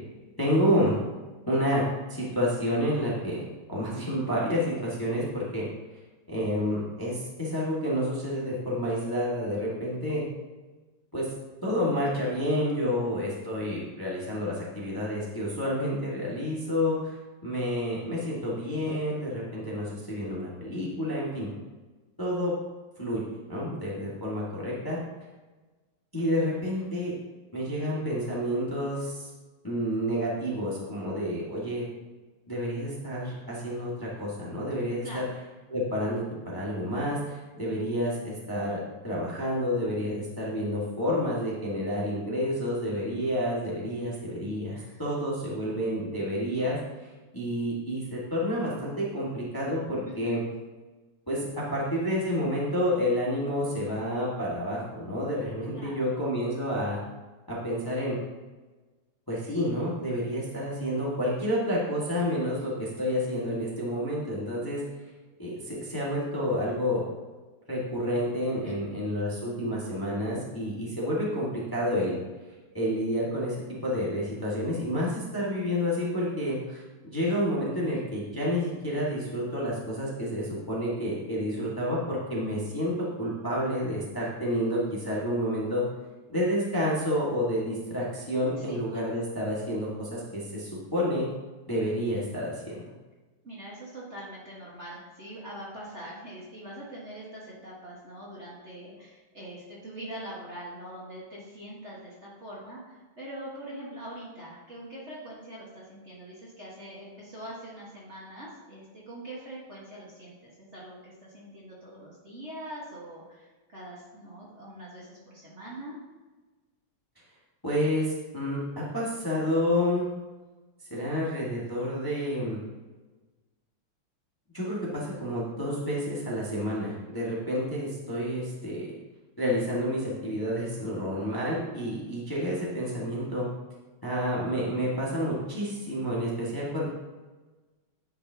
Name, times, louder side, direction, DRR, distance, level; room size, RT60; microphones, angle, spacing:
voice 1, 0.4-1.0 1.5-3.4 3.7-5.6 6.3-10.2 11.1-11.3 11.6-17.1 17.4-21.5 22.2-22.5 23.0-23.2 23.5-25.0 26.1-27.1 27.5-29.3 29.6-31.9 32.5-35.2 35.7-46.8 47.3-50.4 51.3-57.0 57.5-58.2 59.3-64.8 65.4-67.1 67.7-72.2 72.7-85.8 86.3-91.3 91.7-92.8 117.6-120.1 120.9-122.6 124.5-128.9 129.4-133.4 134.0-136.8, equal, 10° left, -6 dB, 1.4 m, -29 dB
voice 2, 12.8-13.2 35.0-35.3 44.1-44.2 44.7-45.0 50.0-50.4 55.7-56.1 68.5-68.9 88.6-89.1 93.4-116.0, right 1 dB, 35° right, -6 dB, 1.6 m, -43 dB
10.0 x 6.5 x 2.8 m, 1.2 s
omnidirectional pair, 2.3 m